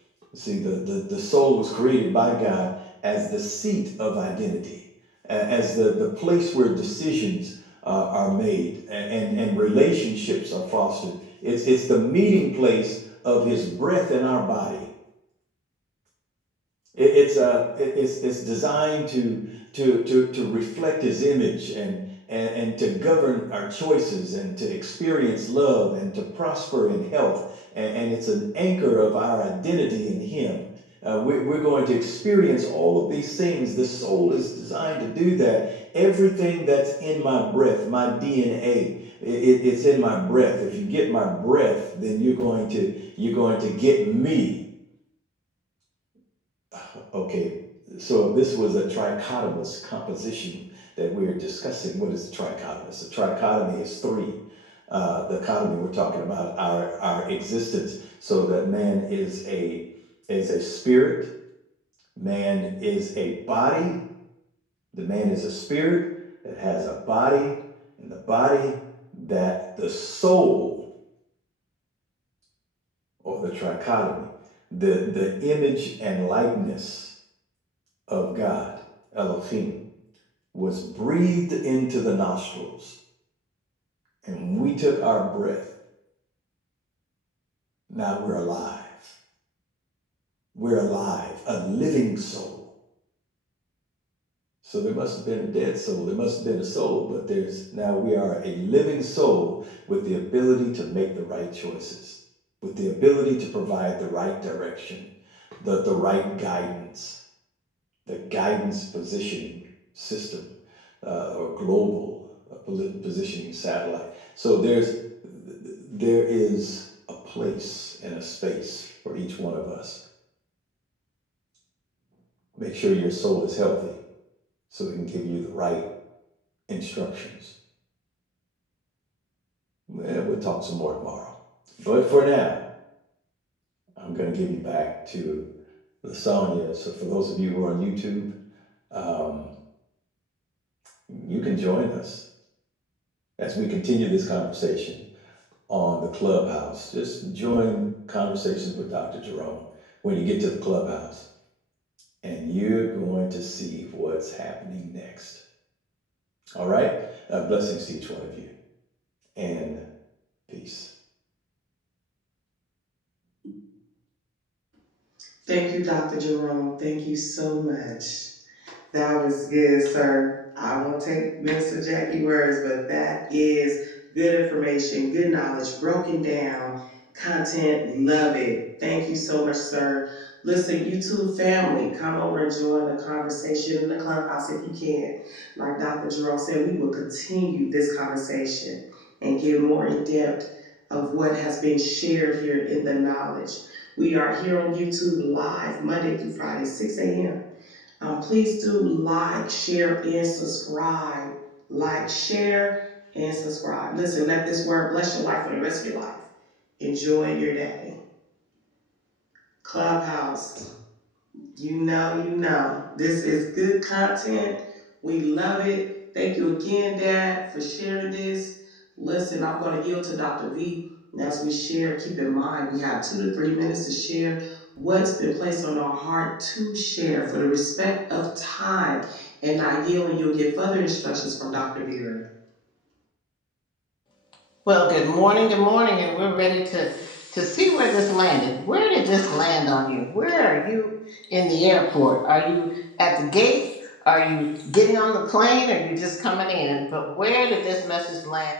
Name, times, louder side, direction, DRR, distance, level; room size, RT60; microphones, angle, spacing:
voice 1, 0.3-2.7 3.0-4.8 5.2-7.5 7.8-11.2 11.4-13.0 13.2-14.9 17.0-22.0 22.3-30.7 31.0-44.6 46.7-47.5 47.9-54.3 54.6-59.8 60.3-61.2 62.2-64.0 64.9-66.0 66.4-67.6 68.0-68.8 69.2-70.8 73.2-74.2 74.7-77.1 78.1-78.7 79.1-79.8 80.5-82.9 84.2-85.6 87.9-88.9 90.6-92.6 94.6-102.2 102.6-105.1 105.3-107.2 108.1-109.6 110.0-110.5 111.0-112.3 112.7-114.9 115.5-120.0 122.6-123.9 124.7-125.8 126.7-127.5 129.9-131.3 131.8-132.6 134.0-135.4 136.0-138.3 138.9-139.5 141.1-142.2 143.4-145.0 145.7-149.6 150.0-151.2 152.2-155.3 156.5-158.5 159.4-159.8 160.5-160.9 163.4-163.5, right 1 dB, 35° right, -3 dB, 0.4 m, -24 dB
voice 2, 165.5-168.3 168.6-188.8 189.2-197.3 197.6-201.3 201.7-202.7 203.1-206.1 206.8-207.9 209.6-210.7 211.3-214.5 215.0-215.8 216.1-218.5 219.0-220.7 221.1-232.2, equal, 65° right, -6 dB, 1.4 m, -24 dB
voice 3, 234.7-248.5, left 1 dB, 25° left, 0 dB, 0.5 m, -21 dB
4.9 x 2.0 x 3.7 m, 0.82 s
head